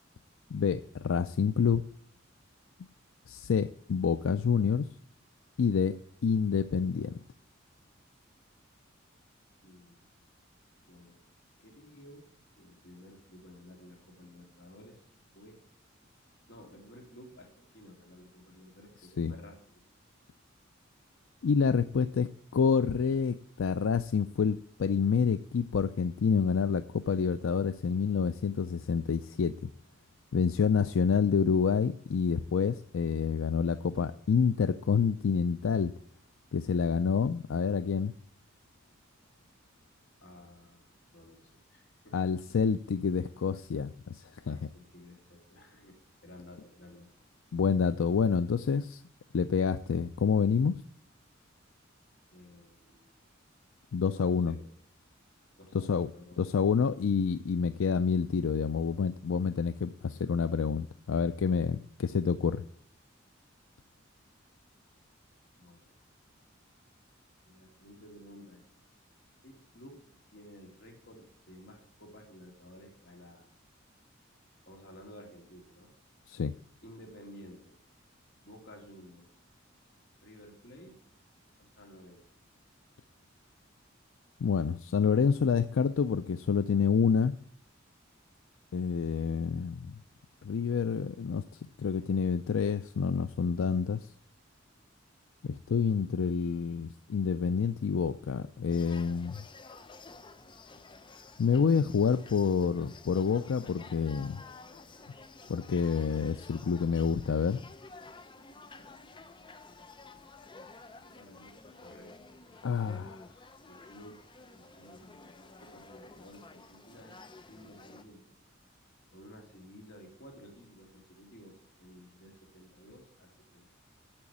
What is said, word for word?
B. Racing Club, C. Boca Juniors y D. Independiente. Creo que el primer club en ganar la Copa Libertadores fue... No, el primer club argentino en ganar la Copa Libertadores sí. fue Racing. Y la respuesta es correcta. Racing fue el primer equipo argentino en ganar la Copa Libertadores en mil novecientos sesenta y siete. Venció a Nacional de Uruguay y después eh, ganó la Copa Intercontinental, que se la ganó, a ver, ¿a quién? Ah, no, no sé. Al Celtic de Escocia. Gran dato, gran dato. Buen dato. Bueno, entonces le pegaste. ¿Cómo venimos? dos a uno. dos a uno y, y me queda a mí el tiro, digamos. Vos me, vos me tenés que hacer una pregunta. A ver qué, me, qué se te ocurre. La siguiente pregunta es: ¿qué club tiene el récord de más Copas Libertadores ganadas? Estamos hablando de Argentina, ¿no? Sí. Independiente, Boca Juniors, River Plate o San Lorenzo. Bueno, San Lorenzo la descarto porque solo tiene una. Eh, River no, creo que tiene tres, no, no son tantas. Estoy entre el Independiente y Boca. Eh, me voy a jugar por, por Boca porque, porque es el club que me gusta ver. Ah.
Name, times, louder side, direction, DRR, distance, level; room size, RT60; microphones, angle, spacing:
voice 1, 0.5-1.8 3.3-4.9 5.6-6.0 6.2-7.2 19.2-19.3 21.4-29.6 30.3-35.9 36.5-38.1 42.1-44.6 47.5-49.0 49.3-50.7 53.9-54.5 55.9-56.1 56.4-62.6 76.3-76.5 84.4-87.3 88.7-89.9 90.4-91.4 91.8-94.0 95.4-99.4 101.4-104.4 105.5-107.6 112.6-113.2, left 6 dB, 90° left, 13 dB, 0.4 m, -28 dB
voice 2, 9.6-10.1 10.9-11.2 11.6-12.3 12.6-15.0 15.3-15.6 16.5-19.8 40.2-42.2 44.4-46.0 46.2-47.1 52.3-53.0 54.1-54.7 55.6-56.4 65.6-65.9 67.4-68.6 69.4-73.5 74.7-75.9 76.8-77.7 78.4-79.3 80.2-81.0 81.6-82.3 111.0-112.1 113.6-114.2 114.5-117.2 117.5-118.4 119.1-123.7, equal, 60° left, 1 dB, 3.2 m, -53 dB
sound 1, 98.7-118.0, left 3 dB, 25° left, 0.6 m, -52 dB
8.9 x 7.1 x 8.5 m, 0.62 s
head